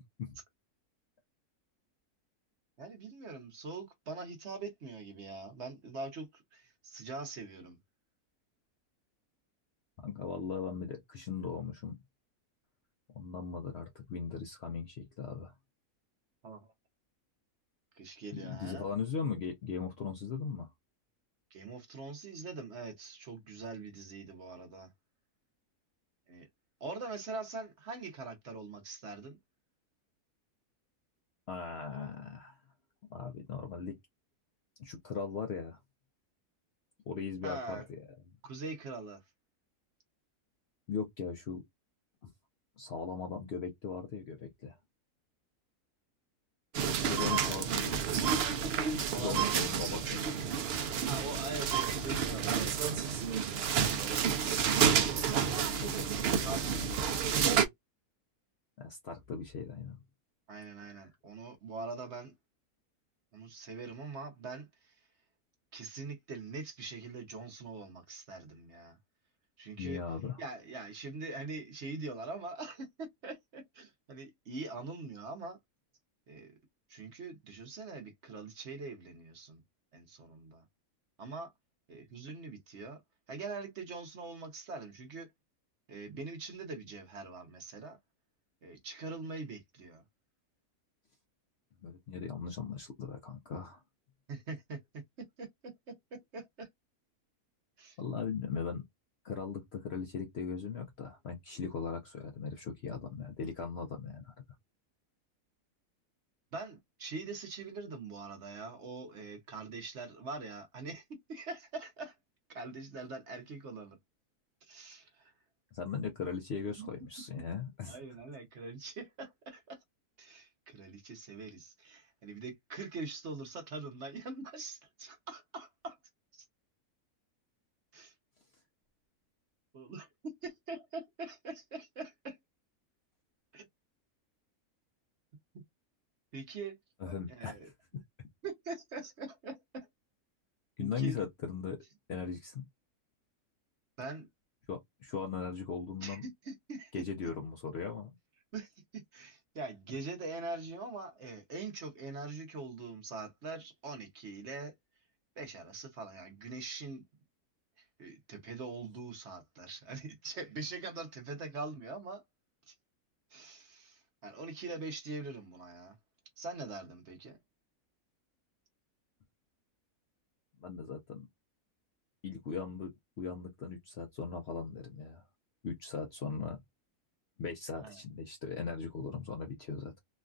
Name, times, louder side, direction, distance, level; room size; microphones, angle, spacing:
voice 1, 2.8-7.8 16.4-16.7 17.9-18.9 21.5-24.9 26.3-26.5 26.8-29.4 37.4-37.9 38.4-39.2 47.1-47.6 49.1-49.7 51.0-52.9 53.4-54.7 55.4-55.7 56.4-57.1 60.5-62.3 63.3-64.9 65.7-69.0 69.6-70.0 70.4-75.6 76.3-76.5 76.9-79.6 79.9-80.7 81.2-81.5 81.9-83.0 83.3-85.3 85.9-88.0 88.6-90.0 94.3-94.8 95.2-96.7 97.8-98.0 106.5-111.0 111.3-112.2 112.5-114.0 114.7-115.3 116.6-116.9 117.9-119.8 120.2-126.0 126.3-126.4 127.9-128.1 129.7-132.4 133.5-133.7 136.3-136.8 137.3-137.7 138.4-139.9 140.8-141.1 144.0-144.3 146.0-147.0 148.5-154.7 155.4-157.0 157.8-162.2 162.7-162.8 163.3-166.0 166.4-167.4 177.8-178.0, right 3 dB, 55° right, 1.0 m, -43 dB
voice 2, 10.0-12.0 13.1-15.5 18.3-20.7 31.5-32.6 33.1-34.0 34.8-35.8 37.1-38.0 40.9-41.6 42.2-42.3 42.8-44.8 47.0-48.0 49.2-50.2 55.0-56.0 56.3-56.5 58.8-60.0 60.8-61.1 69.8-70.4 91.8-93.8 98.0-98.8 99.2-104.3 115.7-118.0 137.0-137.7 140.8-141.8 142.1-142.7 144.7-146.2 146.9-148.1 170.6-171.3 172.2-172.9 173.2-175.2 175.6-176.6 177.4-180.0, left 6 dB, 60° left, 0.7 m, -39 dB
Aldi Supermarkt, 46.7-57.7, right 7 dB, 75° right, 0.5 m, -30 dB
3.1 x 2.3 x 2.4 m
omnidirectional pair, 1.6 m